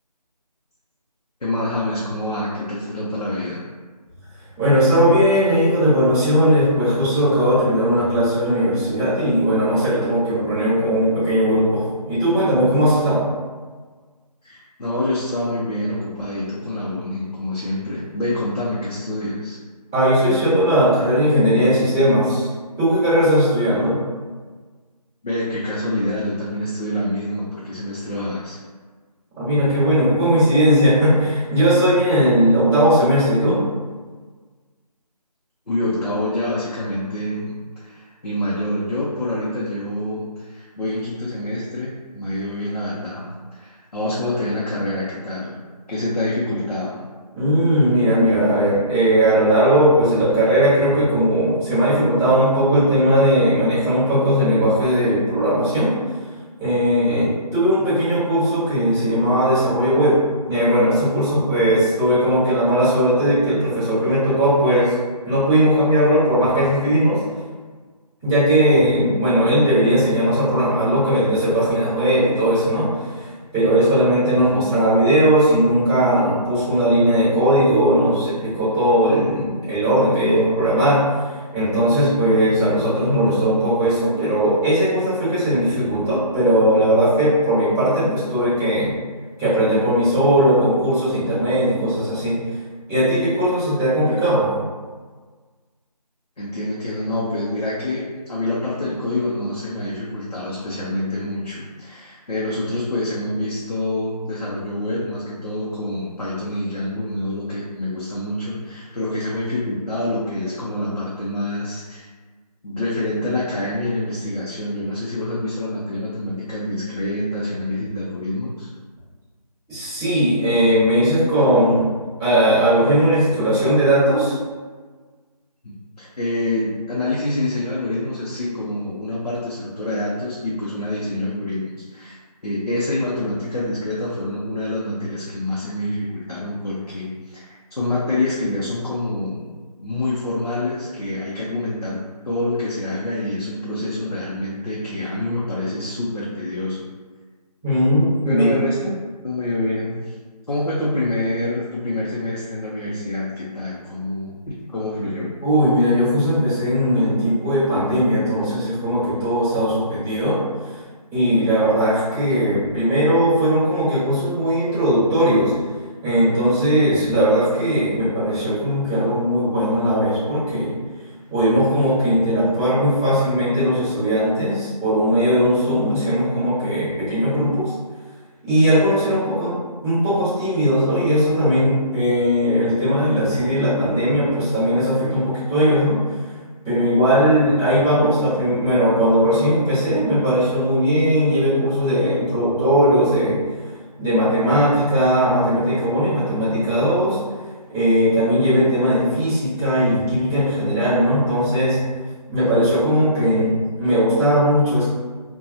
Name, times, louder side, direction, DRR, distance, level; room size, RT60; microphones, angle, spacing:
voice 1, 1.4-3.6 14.4-19.6 25.2-28.6 35.7-45.6 45.9-47.0 96.4-112.1 112.6-118.7 121.0-121.1 125.6-132.1 132.4-139.5 139.8-146.9 148.2-148.9 149.2-150.2 150.5-155.3 162.3-162.4, left 1 dB, 65° left, -7 dB, 0.6 m, -26 dB
voice 2, 4.6-13.3 19.9-22.5 22.8-24.0 29.4-33.6 47.3-56.0 56.6-60.2 60.5-64.9 65.2-67.2 68.2-88.9 89.4-92.4 92.9-94.5 119.7-121.9 122.2-124.4 147.6-148.5 155.4-160.4 160.7-160.8 161.1-165.5 166.0-170.7 171.3-177.7 178.4-179.5 179.8-186.0 186.6-193.4 194.0-197.2 197.7-201.8 202.3-204.8, equal, 10° left, -29 dB, 1.3 m, -18 dB
2.9 x 2.2 x 2.5 m, 1.4 s
figure-of-eight pair, 180°, 21 cm